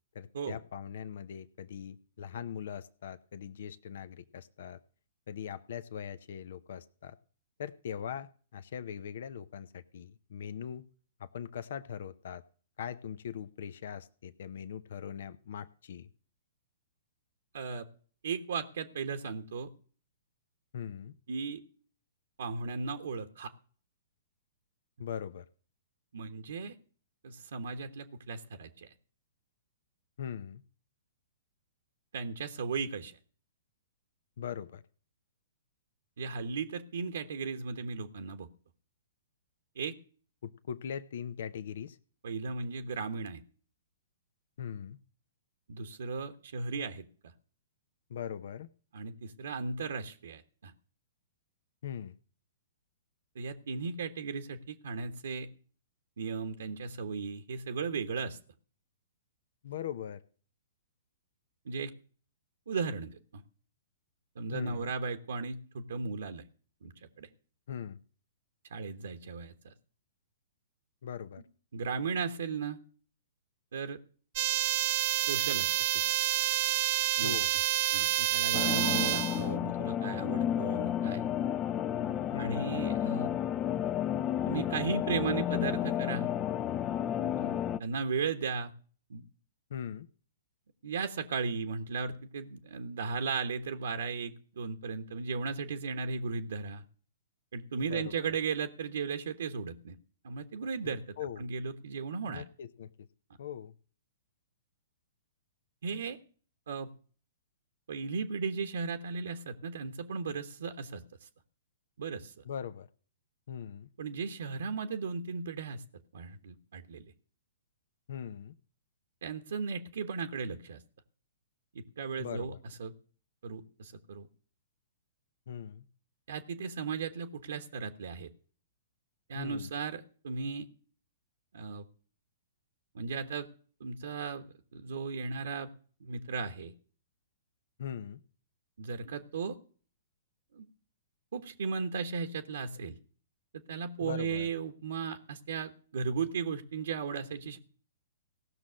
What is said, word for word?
तर त्या हो. पाहुण्यांमध्ये कधी लहान मुलं असतात, कधी ज्येष्ठ नागरिक असतात, कधी आपल्याच वयाचे लोकं असतात. तर तेव्हा अशा वेगवेगळ्या लोकांसाठी मेनू आपण कसा ठरवतात? काय तुमची रूपरेषा असते त्या मेनू ठरवण्यामागची? अ, एक वाक्यात पहिलं सांगतो हं. की पाहुण्यांना ओळखा. बरोबर. म्हणजे समाजातल्या कुठल्या स्तराचे आहेत. हं. त्यांच्या सवयी कशा आहेत. बरोबर. म्हणजे हल्ली तर तीन कॅटेगरीजमध्ये मी लोकांना बघतो. एक कुठ कुठल्या तीन कॅटेगरीज? पहिलं म्हणजे ग्रामीण आहेत. हं. दुसरं शहरी आहेत का? बरोबर. आणि तिसरं आंतरराष्ट्रीय आहेत का? हं. तर या तिन्ही कॅटेगरीसाठी खाण्याचे नियम, त्यांच्या सवयी हे सगळं वेगळं असतं. बरोबर. म्हणजे एक उदाहरण देतो. समजा हं. नवरा-बायको आणि छोटं मूल आलंय तुमच्याकडे. हं. शाळेत जायच्या वयाचं. बरोबर. ग्रामीण असेल ना, तर सोशल असतं खूप. हो. मुलगा हां, मग त्याला विचारलं जातं, "मग तुला काय आवडतं? काय?" आणि अ, तुम्ही काहीही प्रेमाने पदार्थ करा. अ, त्यांना वेळ द्या. हं. या सकाळी म्हटल्यावरती ते अ, दहा ला आले तर बारा एक दोन पर्यंत म्हणजे जेवणासाठीच येणार हे गृहीत धरा. पण तुम्ही बरोबर. त्यांच्याकडे गेलात तर जेवल्याशिवाय ते सोडत नाहीत. त्यामुळे ते गृहीत हं. धरतात. आपण हो. गेलो की जेवण होणार. नक्कीच, नक्कीच. हां. हो. हे अ, पहिली पिढी जे शहरात आलेले असतात ना, त्यांचं पण बरचसं असंच असतं. बरचसं. बरोबर. हं. पण जे शहरामध्ये दोन तीन पिढ्या असतात वाढ वाढलेले हं. त्यांचं नेटकेपणाकडे लक्ष असतं. इतका वेळ जाऊ, बरोबर. असं करू, तसं करू. हं. त्या तिथे समाजातल्या कुठल्या स्तरातले आहेत. हं. त्यानुसार तुम्ही अ, म्हणजे आता तुमचा जो येणारा मित्र आहे हं. जर का तो खूप श्रीमंत अशा ह्याच्यातला असेल, तर त्याला बरोबर. पोहे, उपमा अशा घरगुती गोष्टींची आवड असायची श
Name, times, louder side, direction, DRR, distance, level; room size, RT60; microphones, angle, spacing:
voice 1, 0.1-4.8 5.3-7.2 7.6-10.9 11.2-12.4 12.8-16.1 20.7-21.1 25.0-25.4 30.2-30.6 34.4-34.8 40.4-42.0 44.6-45.0 48.1-48.7 51.8-52.2 59.6-60.2 64.5-64.9 67.7-68.0 71.0-71.4 77.2-77.5 82.3-82.8 89.7-90.1 97.8-98.4 100.8-101.5 102.3-103.1 103.4-103.7 112.4-112.9 113.5-113.9 118.1-118.5 122.2-122.6 125.5-125.8 129.3-129.7 137.8-138.2 144.0-144.5, left 8 dB, 65° left, 13 dB, 0.7 m, -41 dB
voice 2, 17.5-17.9 18.2-19.7 21.3-21.6 22.4-23.5 26.1-26.7 27.2-28.9 32.1-33.2 36.2-38.5 39.7-39.9 42.2-43.4 45.7-47.0 48.9-50.7 53.3-55.5 56.2-58.4 61.6-61.9 62.7-63.4 64.3-66.4 66.8-66.9 67.2-67.3 68.7-69.7 71.7-72.8 73.7-74.0 75.3-75.7 77.2-77.4 77.9-81.2 82.4-83.3 84.4-86.3 87.3-87.5 87.8-88.7 89.1-89.2 90.8-96.8 97.5-100.0 100.2-102.4 105.8-106.2 106.7-106.9 107.9-111.3 112.0-112.3 114.0-115.8 116.1-117.1 119.2-120.8 121.7-122.5 122.8-122.9 123.4-124.3 126.3-128.3 129.3-130.7 131.5-131.9 132.9-133.5 133.8-134.4 134.7-135.7 136.0-136.7 138.8-139.6 140.5-140.7 141.3-143.0 143.5-147.6, right 5 dB, 70° right, 5 dB, 1.2 m, -36 dB
sound 1, 74.3-79.4, right 15 dB, 45° right, 0.5 m, -28 dB
sound 2, 78.5-87.8, left 10 dB, 25° left, 0.6 m, -32 dB
17.0 x 6.2 x 6.3 m, 0.42 s
hypercardioid pair, 120°, 0 cm